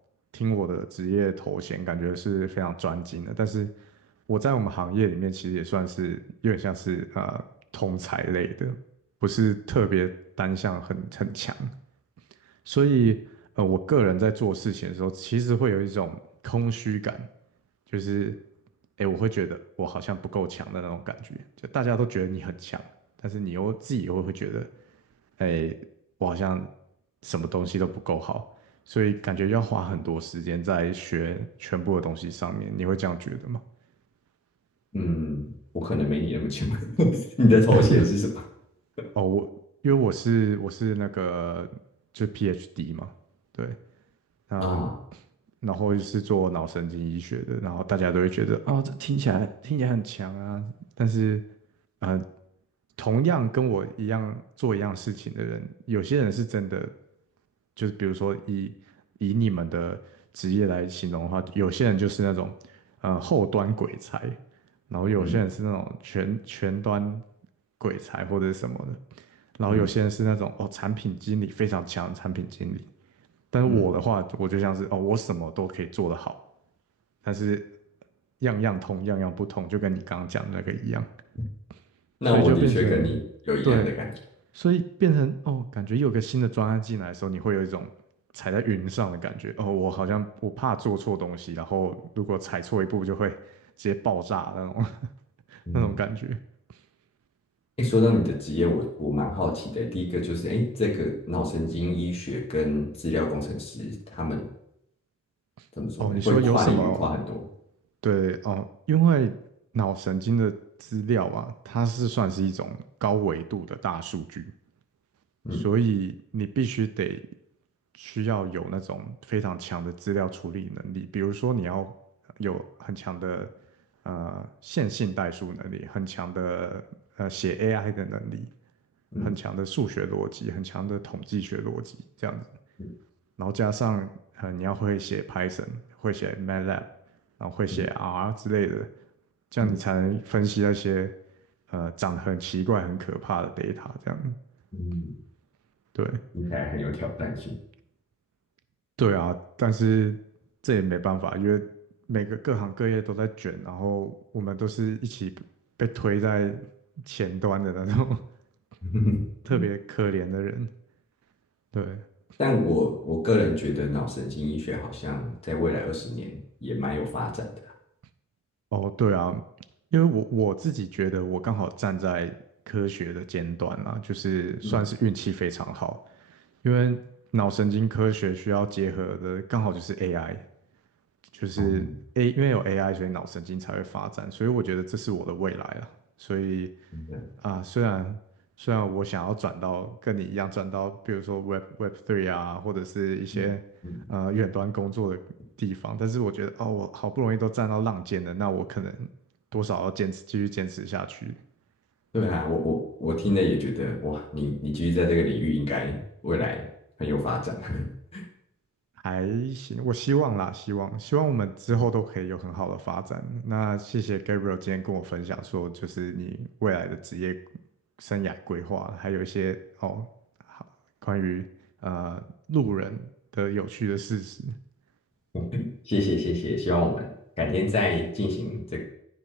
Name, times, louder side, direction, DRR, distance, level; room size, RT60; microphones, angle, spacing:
voice 1, 0.3-3.7 4.3-7.4 7.7-8.8 9.2-10.1 10.4-11.7 12.7-13.2 13.6-17.3 17.9-18.3 19.0-21.4 21.7-22.8 23.2-24.7 25.4-25.7 26.2-26.7 27.2-28.4 28.9-33.6 37.7-38.0 39.2-39.5 39.8-41.7 42.1-43.1 43.6-43.7 44.5-44.8 45.6-51.4 52.0-52.3 53.0-56.9 57.8-58.7 59.2-60.0 60.3-62.5 63.0-64.4 64.9-67.2 67.8-69.0 69.6-72.8 73.5-76.3 77.2-77.6 78.4-81.1 82.3-83.2 83.6-83.9 84.5-87.9 88.3-93.4 93.8-95.0 95.5-96.4 106.0-107.1 108.0-109.4 109.7-110.5 110.8-114.4 115.5-117.2 118.0-121.9 122.4-123.5 124.1-126.8 127.2-128.5 129.2-131.9 132.2-132.4 133.4-134.1 134.4-136.8 137.4-138.9 139.5-141.1 141.7-144.3 145.9-146.2 149.0-150.2 150.6-151.7 152.1-155.3 155.8-156.7 157.1-158.2 159.5-160.7 161.7-162.0 168.7-169.4 169.9-172.4 172.7-176.0 176.3-176.4 176.6-177.0 177.3-180.4 181.3-181.9 182.2-185.9 186.2-186.7 187.4-188.2 188.6-193.6 194.1-195.2 195.6-199.1 199.5-201.3 209.0-217.4 218.0-220.1 220.5-220.6 221.0-221.5 221.8-222.2 222.5-224.5, right 7 dB, 85° right, 13 dB, 0.3 m, -27 dB
voice 2, 34.9-38.2 44.6-44.9 65.2-65.4 69.7-69.8 73.7-73.8 82.2-83.2 83.4-83.9 95.7-95.9 97.8-104.5 105.8-107.2 115.4-115.6 129.1-129.3 132.8-132.9 137.7-137.8 139.6-139.7 144.7-145.1 146.3-147.5 158.8-159.6 162.4-167.4 174.6-174.8 181.6-181.9 186.9-187.2 193.8-193.9 202.1-206.6 207.0-207.9 208.1-208.2 211.7-211.8 225.3-227.1 227.4-228.8, left 1 dB, 30° left, -3 dB, 1.2 m, -26 dB
10.0 x 4.2 x 4.5 m, 0.74 s
head